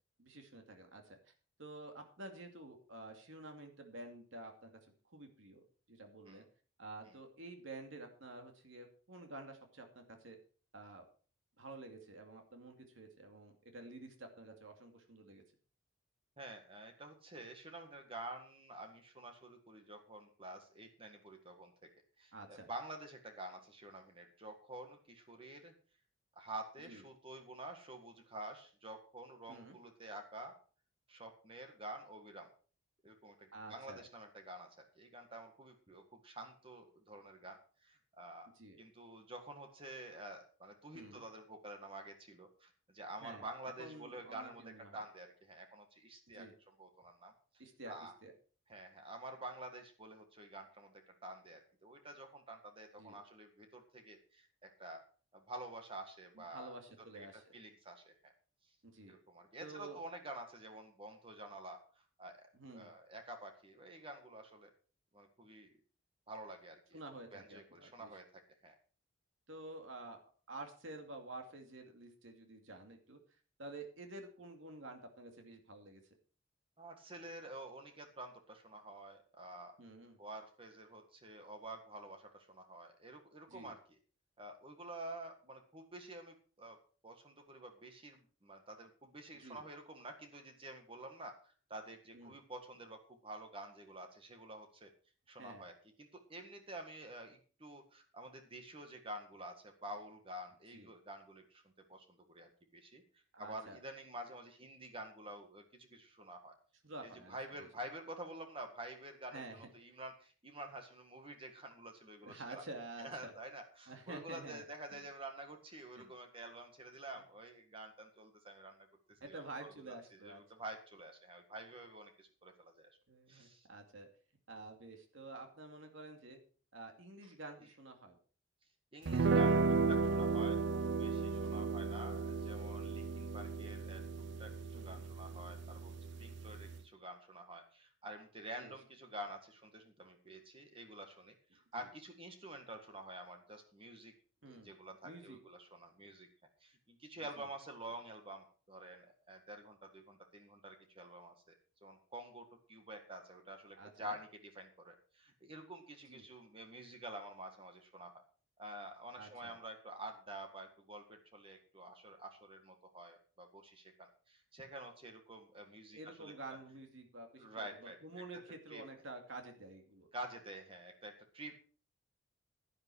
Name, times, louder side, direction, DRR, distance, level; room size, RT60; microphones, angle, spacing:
voice 1, 0.2-1.3 1.6-4.7 5.0-6.4 6.8-10.4 10.7-11.1 11.6-15.4 22.3-22.7 26.8-27.0 29.5-29.8 33.5-34.0 38.6-38.8 40.9-41.2 43.2-43.5 43.8-45.0 46.3-46.5 47.6-47.9 48.2-48.3 53.0-53.2 56.3-57.5 58.8-59.1 59.6-60.0 62.5-62.9 66.9-68.1 69.5-70.2 70.5-73.2 73.6-76.0 79.8-80.2 83.5-83.7 89.4-89.6 92.1-92.3 95.4-95.6 100.7-100.9 103.3-103.8 106.8-107.7 109.3-109.7 112.2-113.3 113.9-114.6 114.9-115.0 115.9-116.1 119.2-120.4 123.1-124.1 124.5-126.4 126.7-128.2 131.4-131.6 134.7-135.0 138.5-138.7 141.7-141.9 144.4-144.7 145.0-145.4 147.2-147.5 153.8-154.2 156.1-156.3 159.2-159.6 165.9-170.1, right 2 dB, 85° right, 5 dB, 2.4 m, -50 dB
voice 2, 16.4-21.7 22.2-25.7 26.4-30.6 31.1-32.5 33.0-38.5 38.8-47.3 47.9-48.1 48.7-55.0 55.3-56.8 57.1-58.3 59.1-64.7 65.1-65.7 66.3-67.0 67.3-68.8 76.8-79.8 80.2-83.8 84.4-94.9 95.3-95.7 96.0-101.6 101.9-103.0 103.4-106.6 107.3-112.6 113.0-118.9 119.2-119.4 120.2-122.9 123.3-123.7 127.2-127.3 128.9-134.0 134.4-144.1 144.4-146.3 146.6-151.5 151.8-154.3 154.6-158.2 158.6-166.3 167.4-168.0 168.3-168.4 168.7-168.8 170.1-171.5, right 1 dB, 30° right, 6 dB, 1.8 m, -49 dB
sound 1, 129.1-136.8, right 4 dB, 60° right, 0.5 m, -35 dB
11.0 x 11.0 x 4.7 m, 0.40 s
head